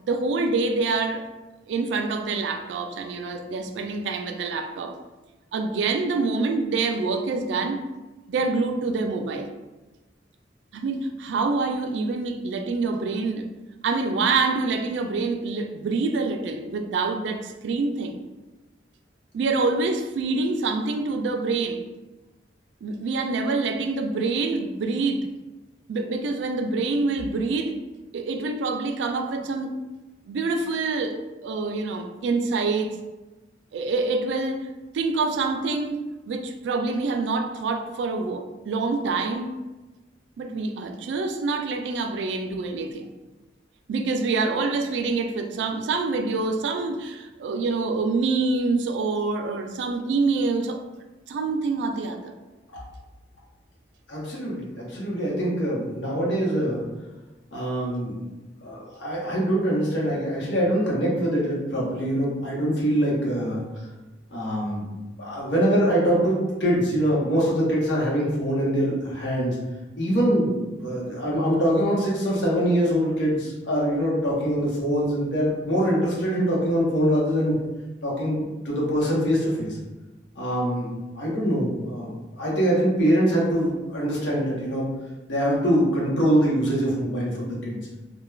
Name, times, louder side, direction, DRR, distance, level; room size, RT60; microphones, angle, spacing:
voice 1, 0.1-1.3 1.7-5.0 5.5-7.8 8.3-9.5 10.7-13.5 13.8-18.2 19.3-21.8 22.8-25.3 25.9-27.8 28.1-29.8 30.3-33.0 33.7-34.7 34.9-36.0 36.3-39.6 40.4-43.1 43.9-50.8 51.3-52.3, right 3 dB, 75° right, 6 dB, 0.3 m, -26 dB
voice 2, 54.1-56.8 57.5-58.2 58.6-63.9 64.3-64.8 65.2-69.6 70.0-77.5 78.0-79.8 80.3-82.1 82.4-84.9 85.3-87.8, equal, 85° left, -4 dB, 0.8 m, -24 dB
3.1 x 2.2 x 2.3 m, 1.1 s
head